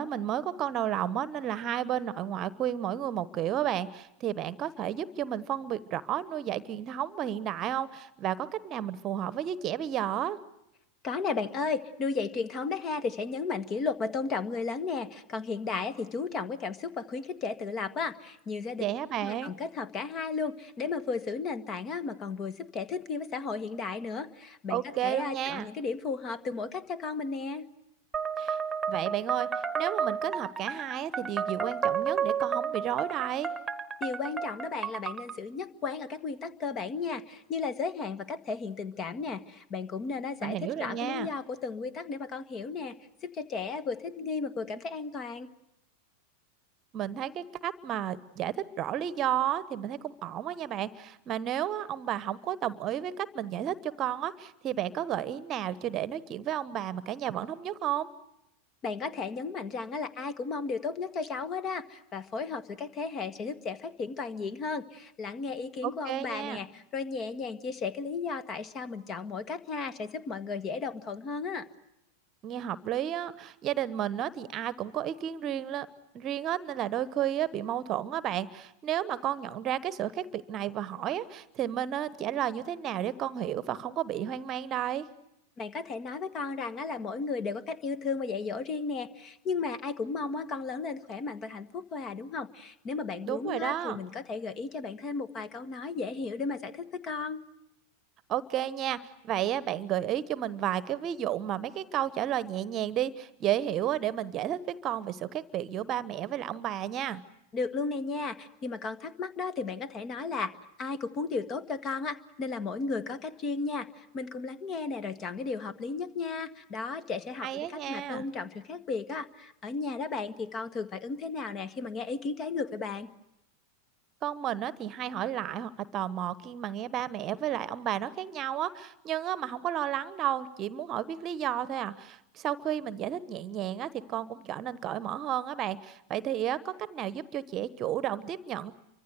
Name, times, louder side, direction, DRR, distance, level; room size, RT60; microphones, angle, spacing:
voice 1, 0.0-10.4 18.8-19.5 24.7-25.7 28.4-28.6 28.9-33.5 40.4-41.3 46.9-58.1 65.8-66.6 72.4-75.9 76.1-85.0 93.2-94.0 98.3-107.2 117.4-118.2 124.2-138.7, right 11 dB, 30° right, 17 dB, 1.1 m, -32 dB
voice 2, 11.0-18.8 19.2-27.7 34.0-42.9 43.2-45.5 58.8-71.6 85.6-97.4 107.5-110.5 110.8-123.1, left 4 dB, 30° left, 14 dB, 1.5 m, -34 dB
sound 1, 28.1-35.3, right 7 dB, 15° right, 1.4 m, -32 dB
29.0 x 25.0 x 8.0 m, 0.85 s
figure-of-eight pair, 90°, 0 cm